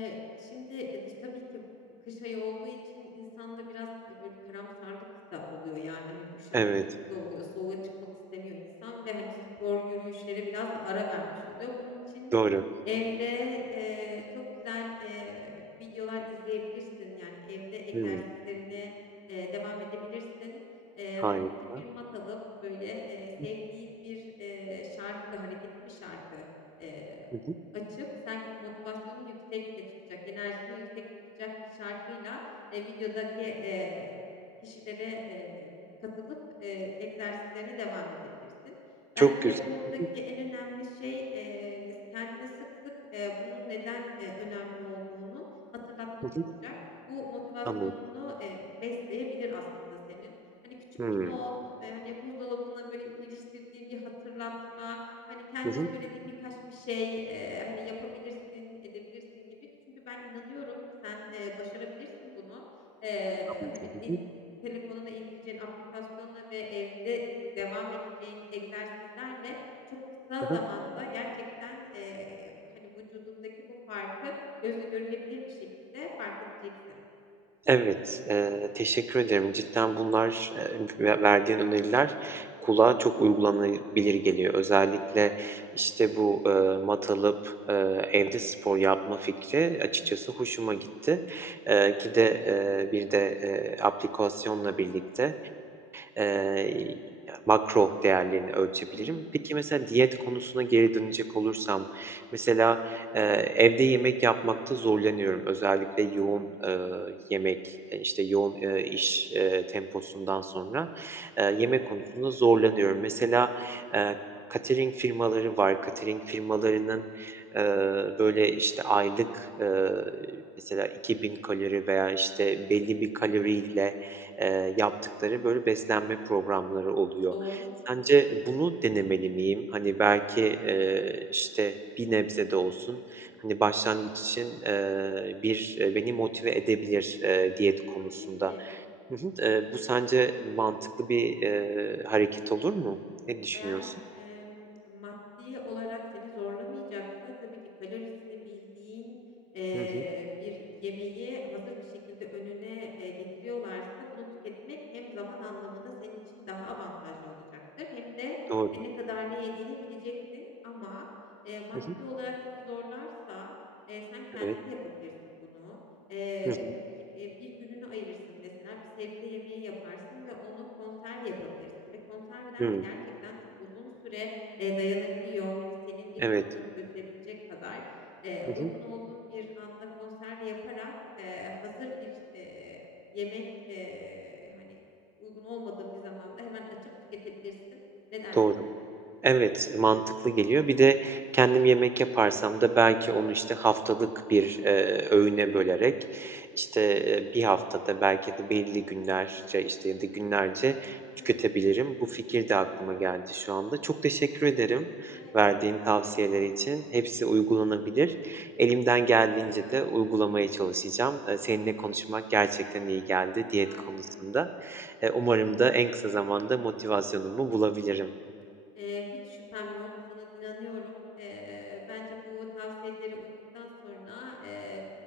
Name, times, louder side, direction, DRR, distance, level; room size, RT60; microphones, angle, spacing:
voice 1, 0.0-1.6 2.1-5.0 5.3-6.7 7.1-12.3 12.8-18.9 19.3-20.6 21.0-21.4 21.8-26.5 26.8-27.3 27.7-29.8 30.1-30.8 31.4-31.5 31.8-32.4 32.7-34.3 34.6-35.8 36.2-38.7 39.1-42.5 43.1-45.4 45.9-46.7 47.1-50.3 50.6-50.8 51.1-51.5 51.8-55.0 55.3-59.6 60.0-62.6 63.0-64.2 64.6-67.2 67.5-69.5 70.3-74.3 74.6-75.6 75.9-76.3 76.6-77.0 94.6-95.1 98.9-99.4 106.0-106.5 111.5-111.8 127.3-127.7 138.2-138.7 143.5-143.9 144.1-149.2 149.5-154.3 154.6-158.4 158.7-161.1 161.4-163.5 163.9-165.8 166.1-166.7 167.1-173.0 173.2-174.3 174.6-177.8 178.2-182.8 183.1-183.4 183.7-184.8 185.2-186.9 187.2-187.8 188.1-188.4 201.5-201.7 205.1-205.3 213.6-214.2 218.8-224.8, left 4 dB, 50° left, -1 dB, 2.8 m, -39 dB
voice 2, 6.5-6.9 12.3-12.6 17.9-18.2 21.2-21.8 27.3-27.6 39.2-39.5 46.4-46.5 47.7-47.9 51.0-51.4 55.6-55.9 63.6-64.2 70.5-70.6 77.7-95.3 95.9-97.0 97.3-114.2 114.5-127.3 127.9-138.8 139.1-143.0 143.3-143.9 149.7-150.0 158.5-158.7 161.7-161.9 164.4-164.6 166.5-166.7 172.6-172.9 176.2-176.4 178.5-178.7 188.3-188.5 189.2-201.0 201.2-218.1, right 4 dB, 15° right, 12 dB, 0.5 m, -27 dB
15.0 x 5.4 x 7.3 m, 2.5 s
hypercardioid pair, 95°, 17 cm